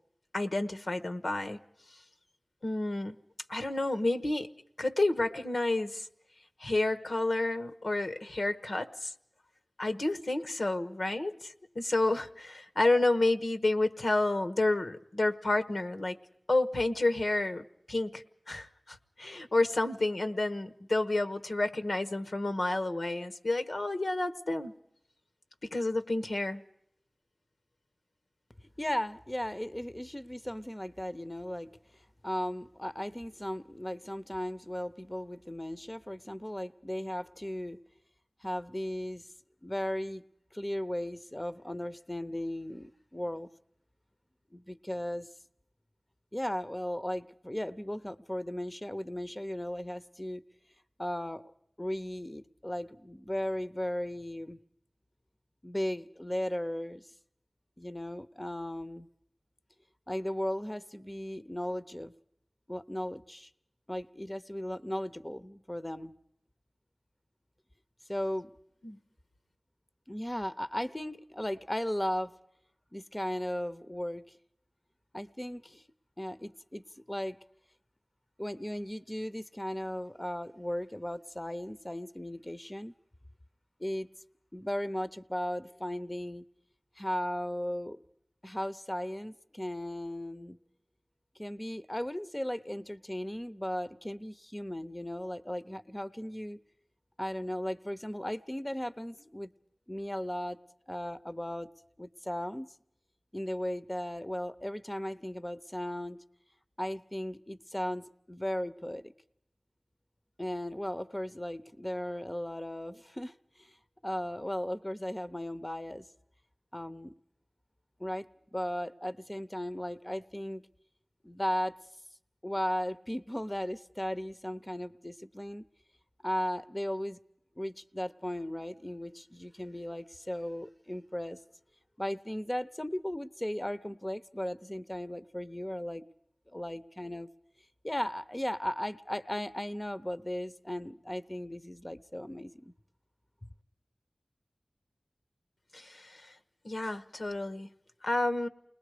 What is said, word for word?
identify them by? Mm, I don't know. Maybe could they recognize hair color or haircuts? I do think so, right? So I don't know, maybe they would tell their their partner like, "Oh, paint your hair pink." or something, and then they'll be able to recognize them from a mile away and be like, "Oh, yeah, that's them." Because of the pink hair. Yeah, yeah, it, it, it should be something like that, you know, like um I, I think some like sometimes, well, people with dementia, for example, like they have to have these very clear ways of understanding world, because yeah, well, like yeah, people have, for dementia, with dementia, you know, like has to uh read like very very big letters, you know, um like the world has to be knowledge of well, knowledge, like it has to be lo- knowledgeable for them. So yeah, i I think like I love this kind of work. I think uh, it's it's like when you when you do this kind of uh, work about science science communication, it's very much about finding how how science can can be, I wouldn't say like entertaining, but can be human, you know, like like how, how can you, I don't know, like for example, I think that happens with me a lot uh, about with sounds, in the way that, well, every time I think about sound, I think it sounds very poetic. And well, of course, like there are a lot of uh, well, of course I have my own bias, um, right? But at the same time, like I think that's what people that study some kind of discipline, uh, they always reach that point, right, in which you can be like so impressed by things that some people would say are complex, but at the same time, like for you, are like like kind of, yeah, yeah, i i i, I know about this, and I think this is like so amazing. Yeah, totally. Um,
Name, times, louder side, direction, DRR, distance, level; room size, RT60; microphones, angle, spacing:
voice 1, 0.3-1.6 2.6-3.2 3.5-4.5 4.8-6.1 6.6-9.1 9.8-16.2 16.5-24.7 25.6-26.6 68.8-69.0 145.7-146.2 146.6-147.7 148.0-148.5, left 2 dB, 75° left, 9 dB, 1.2 m, -30 dB
voice 2, 28.8-31.7 31.9-37.8 38.4-39.3 39.6-40.2 40.5-43.5 44.5-45.3 46.3-50.4 51.0-51.5 51.8-54.6 55.6-57.1 57.8-59.1 60.1-62.1 62.7-63.5 63.9-66.1 68.1-68.5 70.1-72.3 72.9-74.2 75.1-75.8 76.2-77.4 78.4-82.9 83.8-84.1 84.5-86.4 87.0-88.0 88.4-90.6 91.4-96.6 97.2-99.5 99.9-100.6 100.9-101.7 102.0-102.7 103.3-106.2 106.8-109.1 110.4-113.8 114.0-116.1 116.7-117.1 118.0-120.6 121.2-121.8 122.4-125.6 126.2-127.2 127.6-131.4 132.0-136.0 136.5-137.3 137.8-142.7, left 1 dB, 20° left, 12 dB, 0.7 m, -36 dB
29.0 x 20.5 x 5.0 m, 0.73 s
wide cardioid pair, 45°, 0 cm